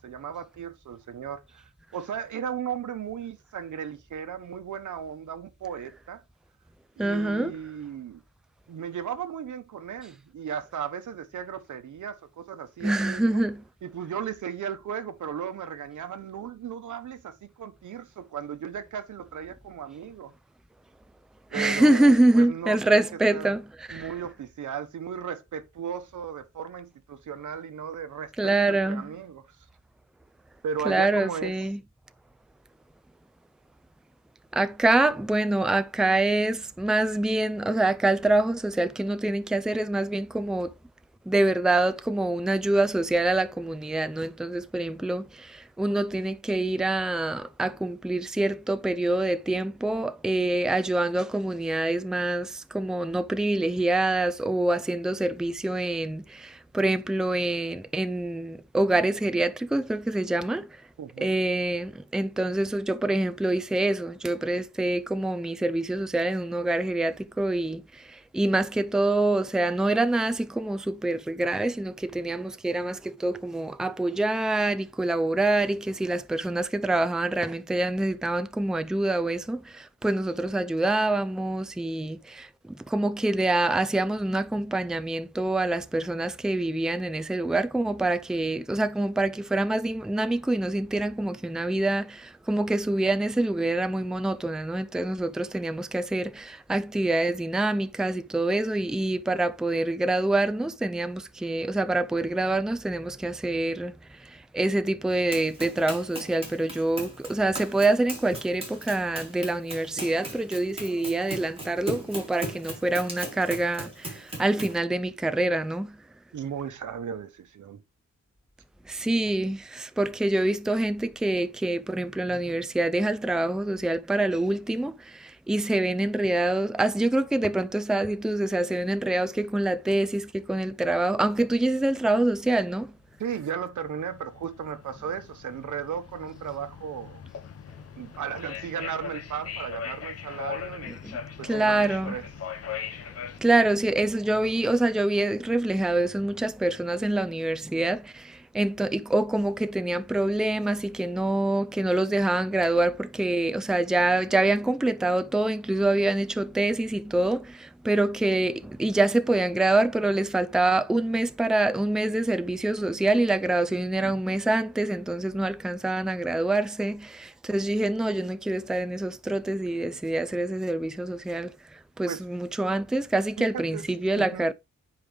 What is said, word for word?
se llamaba Tirso, el señor. O sea, era un hombre muy sangre ligera, muy buena onda, un poeta. Ajá. Y me llevaba muy bien con él. Y hasta a veces decía groserías o cosas así. Y pues yo le seguía el juego, pero luego me regañaban, no, no hables así con Tirso, cuando yo ya casi lo traía como amigo. Pero, pues, no el respeto. Muy oficial, sí, muy respetuoso de forma institucional y no de respeto claro. entre amigos. Pero claro, sí. Es... Acá, bueno, acá es más bien, o sea, acá el trabajo social que uno tiene que hacer es más bien como, de verdad, como una ayuda social a la comunidad, ¿no? Entonces, por ejemplo, uno tiene que ir a, a cumplir cierto periodo de tiempo eh, ayudando a comunidades más como no privilegiadas o haciendo servicio en, por ejemplo, en, en hogares geriátricos, creo que se llama. Eh, entonces yo, por ejemplo, hice eso. Yo presté como mi servicio social en un hogar geriátrico y, y más que todo, o sea, no era nada así como súper grave, sino que teníamos que era más que todo como apoyar y colaborar y que si las personas que trabajaban realmente ya necesitaban como ayuda o eso, pues nosotros ayudábamos y como que le ha- hacíamos un acompañamiento a las personas que vivían en ese lugar como para que, o sea, como para que fuera más dinámico y no sintieran como que una vida, como que su vida en ese lugar era muy monótona, ¿no? Entonces nosotros teníamos que hacer actividades dinámicas y todo eso y, y para poder graduarnos teníamos que, o sea, para poder graduarnos tenemos que hacer ese tipo de, de trabajo social, pero yo, o sea, se puede hacer en cualquier época de la universidad, pero yo decidí adelantarlo como para que no fuera una carga al final de mi carrera, ¿no? Muy sabia decisión. Sí, porque yo he visto gente que, que, por ejemplo, en la universidad deja el trabajo social para lo último y se ven enredados. as- Yo creo que de pronto está así tú, o sea, se ven enredados que con la tesis, que con el trabajo, aunque tú ya hiciste el trabajo social, ¿no? Sí, ya lo terminé, pero justo me pasó eso, se enredó con un trabajo para así ganarme el pan, para ganarme el salario y fue como un Claro. estrés. Claro, sí, eso yo vi, o sea, yo vi reflejado eso en muchas personas en la universidad, ento- y- o como que tenían problemas y que no, que no los dejaban graduar porque, o sea, ya, ya habían completado todo, incluso habían hecho tesis y todo, pero que, y ya se podían graduar, pero les faltaba un mes para, un mes de servicio social y la graduación era un mes antes, entonces no alcanzaban a graduarse. Entonces yo dije, no, yo no quiero estar en esos trotes y decidí hacer ese servicio social pues Pues mucho antes, casi que al fíjate, principio de la ajá, carrera.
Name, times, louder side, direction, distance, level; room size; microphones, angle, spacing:
voice 1, 0.0-6.2 7.0-8.2 8.7-13.4 13.8-20.3 21.5-23.6 23.9-29.4 30.6-31.5 61.0-61.4 116.3-117.8 133.2-137.2 138.0-141.0 141.4-142.3 172.1-172.2 173.4-174.5, right 8 dB, 85° right, 1.1 m, -35 dB
voice 2, 7.0-7.6 12.8-13.6 21.5-24.1 28.4-29.1 30.9-31.8 34.5-40.7 41.3-60.7 61.2-82.5 82.9-103.9 104.2-116.0 118.9-132.9 141.0-141.2 141.4-142.2 143.4-174.5, right 2 dB, ahead, 0.4 m, -26 dB
Run, 105.3-114.8, right 2 dB, 20° right, 4.5 m, -38 dB
sound 1, 133.3-143.4, left 7 dB, 55° left, 0.7 m, -39 dB
9.7 x 5.2 x 3.4 m
wide cardioid pair, 130°, 30 cm